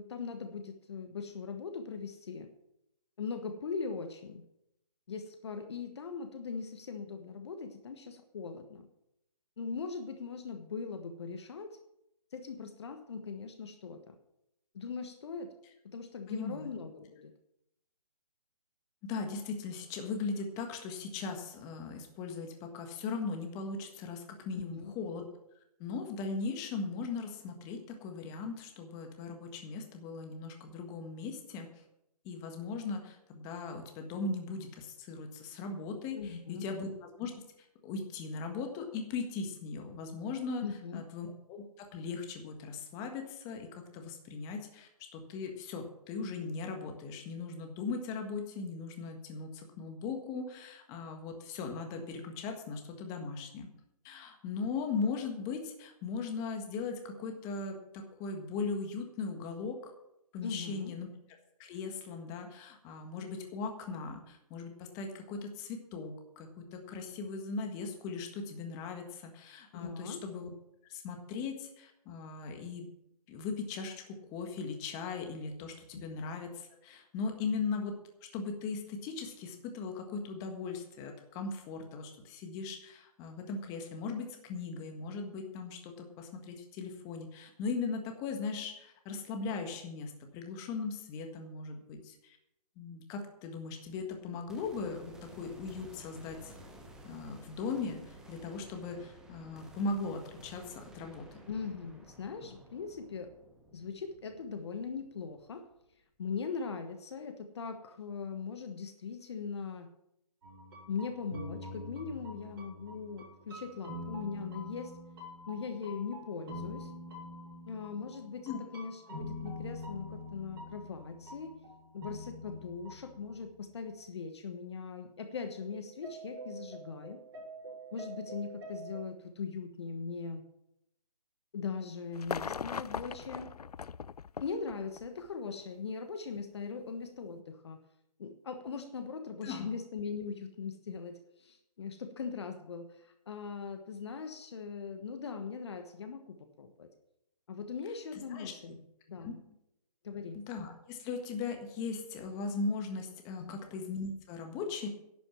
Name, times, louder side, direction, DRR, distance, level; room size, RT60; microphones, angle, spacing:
voice 1, 0.0-2.5 3.2-4.4 5.1-8.9 9.6-11.8 12.3-14.2 14.7-15.5 15.9-17.3 24.5-24.9 36.1-36.7 40.6-41.0 60.4-60.9 69.7-70.2 101.5-103.3 103.7-105.7 106.2-109.9 110.9-115.0 115.5-116.9 117.7-121.5 121.9-127.2 127.9-130.4 131.5-133.5 134.4-137.8 138.2-146.9 147.5-148.8 149.1-149.4 150.0-150.4 153.4-153.6, left 5 dB, 45° left, 7 dB, 1.2 m, -40 dB
voice 2, 16.3-16.7 19.0-25.2 25.8-31.7 32.2-37.4 37.8-40.6 40.9-53.7 54.0-59.9 60.3-61.1 61.6-70.5 70.9-72.9 73.3-74.0 74.3-78.0 78.3-92.4 92.8-96.5 97.0-101.2 118.4-118.6 139.4-139.7 148.3-148.5 149.2-149.3 150.3-154.9, left 4 dB, 15° left, 4 dB, 1.5 m, -38 dB
sound 1, 94.5-105.8, right 1 dB, 5° right, 1.0 m, -54 dB
sound 2, 110.4-123.5 123.8-123.9 125.4-125.5 125.7-129.0, left 1 dB, 40° right, 6.1 m, -46 dB
sound 3, 132.2-135.3 136.4-136.5, left 7 dB, 80° left, 0.4 m, -39 dB
11.5 x 9.1 x 7.3 m, 0.81 s
figure-of-eight pair, 150°, 20 cm